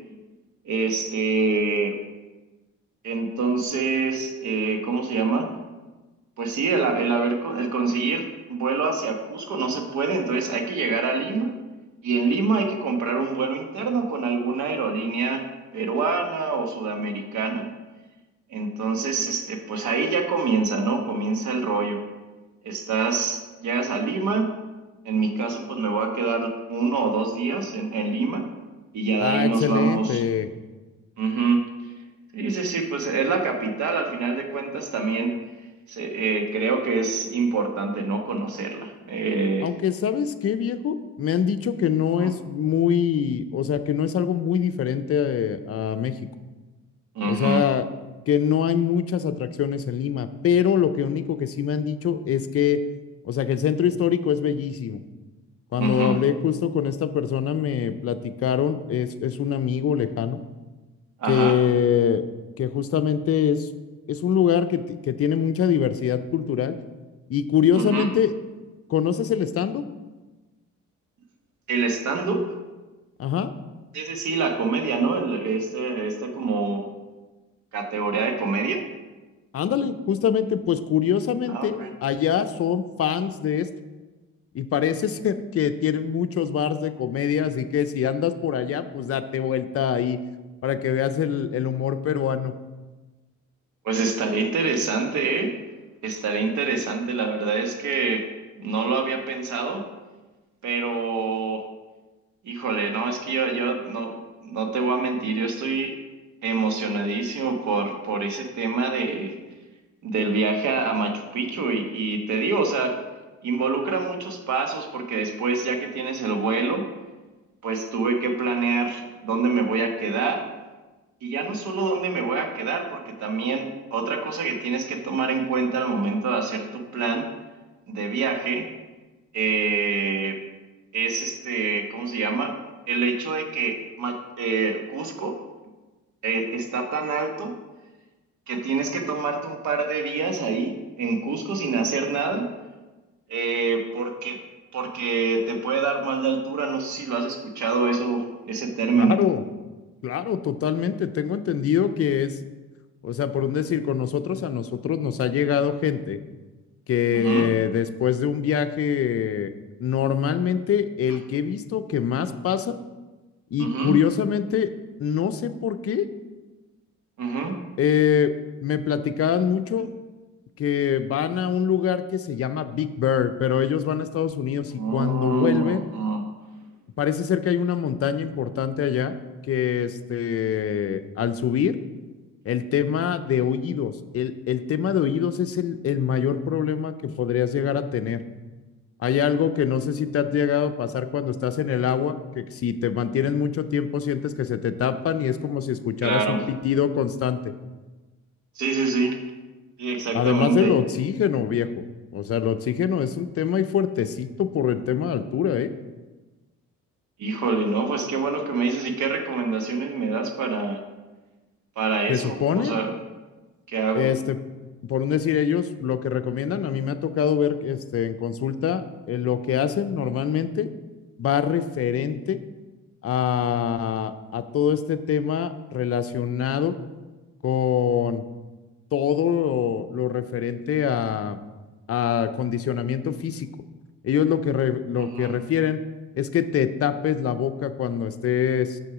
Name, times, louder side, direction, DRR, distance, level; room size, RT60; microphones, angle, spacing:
voice 1, 0.6-2.0 3.0-5.5 6.4-11.5 12.0-15.4 15.7-17.7 18.5-22.0 22.6-24.5 25.0-28.5 28.9-30.2 31.2-31.6 32.3-35.3 35.9-39.7 42.2-42.3 47.1-47.6 55.8-56.2 61.2-61.6 67.7-68.1 71.7-72.4 73.9-76.8 77.7-78.8 81.5-81.9 93.8-95.5 96.0-98.2 98.6-99.8 100.6-101.6 102.4-106.0 106.4-109.4 110.0-113.0 113.4-116.9 117.6-120.4 121.2-127.2 127.9-128.7 129.3-130.4 130.9-132.5 132.9-135.4 136.2-137.5 138.5-142.5 143.3-144.4 144.7-149.2 157.1-157.5 163.6-163.9 167.2-167.5 174.8-176.2 196.0-196.4 198.6-199.2 199.8-200.8 207.2-210.8 211.8-212.9 213.7-214.1 235.0-235.3, right 4 dB, 70° right, 5 dB, 1.2 m, -25 dB
voice 2, 29.2-30.5 39.6-46.2 47.3-47.9 48.3-52.8 53.2-55.0 55.7-60.4 61.3-62.2 62.6-63.7 64.1-66.8 67.3-68.3 68.9-69.8 73.2-73.5 79.5-83.7 84.5-90.2 90.6-92.5 148.9-149.4 150.0-152.4 153.0-156.2 156.9-159.5 159.8-162.8 163.5-164.7 165.0-166.1 167.8-168.3 168.6-169.9 170.6-175.8 177.0-179.1 179.5-181.8 182.5-188.2 189.0-197.5 200.1-201.8 202.1-205.7 212.1-212.8 213.9-214.4 214.9-220.7 221.2-222.4 223.0-226.8 227.4-228.2 228.9-231.4 231.9-233.5 234.0-235.8 236.1-238.8, left 8 dB, 50° left, 11 dB, 0.5 m, -24 dB
6.6 x 6.2 x 4.9 m, 1.2 s
cardioid pair, 90°, 30 cm